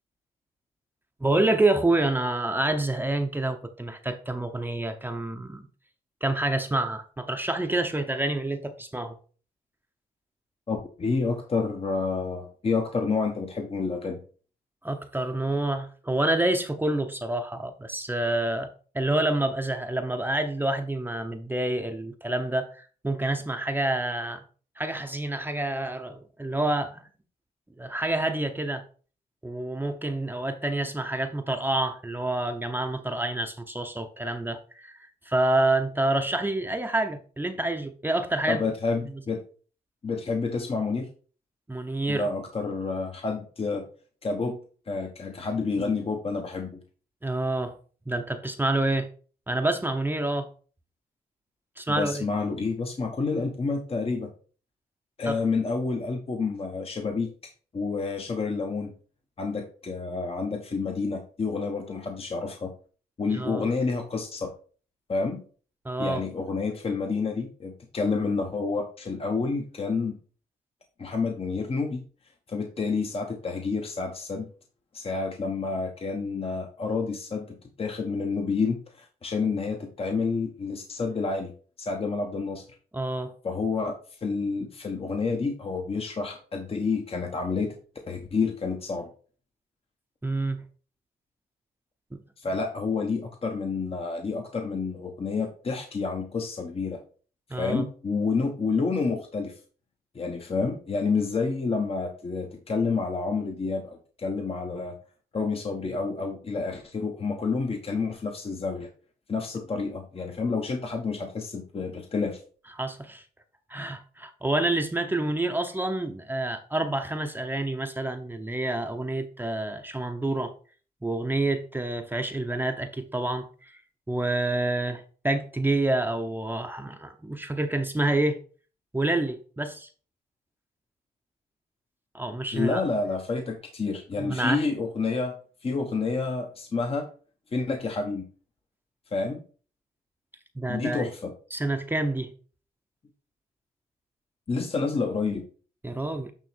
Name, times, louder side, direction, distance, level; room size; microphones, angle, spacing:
voice 1, 1.2-5.7 6.2-9.2 14.8-18.7 18.9-24.4 24.8-27.0 27.8-28.8 29.4-38.6 41.7-42.3 47.2-47.7 48.1-49.1 49.5-50.5 51.8-52.2 55.3-55.4 63.3-63.7 65.8-66.2 82.9-83.3 90.2-90.6 92.1-92.2 97.5-97.9 112.8-113.2 113.7-120.5 121.0-123.8 124.1-128.4 128.9-129.9 132.1-132.8 134.2-134.6 140.6-141.1 141.5-142.3 145.8-146.3, right 2 dB, 10° right, 0.8 m, -28 dB
voice 2, 10.7-14.2 38.5-39.4 40.0-41.1 42.1-43.9 44.2-44.6 44.9-46.8 51.9-54.3 55.2-57.3 57.7-58.9 59.4-62.7 63.2-64.5 65.1-65.4 66.0-70.2 71.0-72.0 72.5-74.5 74.9-81.5 81.8-82.7 83.4-87.7 88.1-89.1 92.4-97.0 97.6-99.6 100.1-105.0 105.3-108.9 109.3-112.4 132.5-135.3 135.6-137.1 137.5-138.3 139.1-139.4 140.7-141.3 144.5-145.4, left 4 dB, 35° left, 1.1 m, -29 dB
9.1 x 3.1 x 4.5 m
cardioid pair, 80°, 17 cm